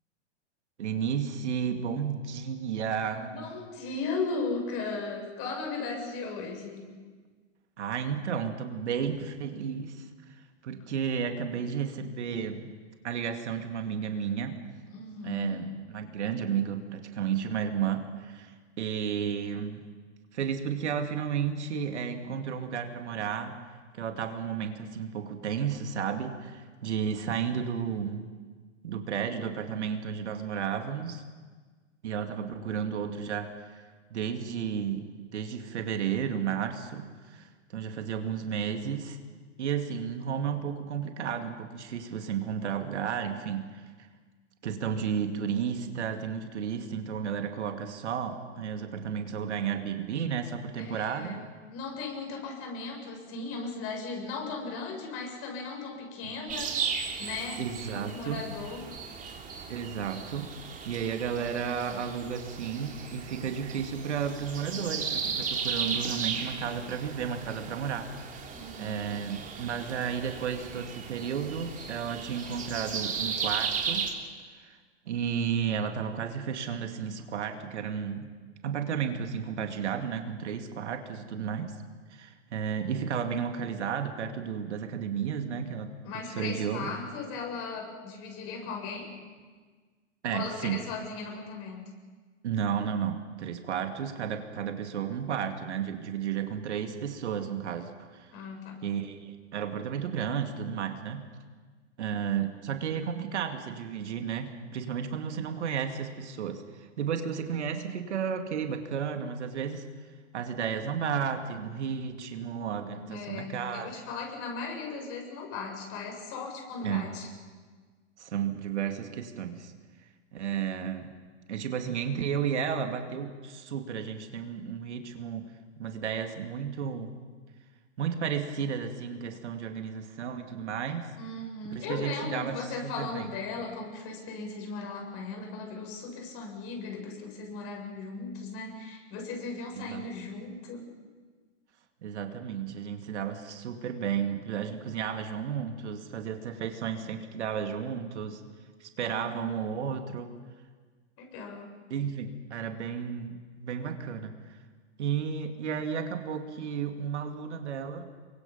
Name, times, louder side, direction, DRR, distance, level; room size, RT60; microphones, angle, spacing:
voice 1, 0.8-3.5 7.8-12.7 13.0-14.6 15.2-19.8 20.3-23.6 23.9-28.3 28.8-31.2 32.0-33.8 34.1-39.2 39.6-44.1 44.6-51.4 57.6-58.4 59.7-60.5 60.9-68.5 68.8-74.1 74.5-74.8 75.1-78.3 78.6-81.8 82.1-85.9 86.4-86.9 90.2-90.8 92.4-98.3 98.8-101.3 102.0-109.9 110.3-113.9 116.8-117.1 118.2-119.7 120.3-121.1 121.5-125.5 125.8-127.1 128.0-131.1 131.7-133.3 139.8-140.0 142.0-148.4 148.8-150.3 151.9-154.6 155.0-158.0, right 7 dB, 65° right, 6 dB, 2.6 m, -33 dB
voice 2, 3.3-6.9 14.9-15.6 50.8-51.4 51.7-56.8 57.2-57.6 57.9-59.0 68.5-69.2 86.0-89.1 90.3-91.9 98.3-98.8 112.9-117.3 131.2-140.9 149.1-149.3 151.2-151.8, left 4 dB, 40° left, 2 dB, 7.0 m, -37 dB
sound 1, 56.5-74.1, right 6 dB, 20° right, 3.5 m, -36 dB
29.5 x 23.5 x 5.5 m, 1.4 s
figure-of-eight pair, 105°, 36 cm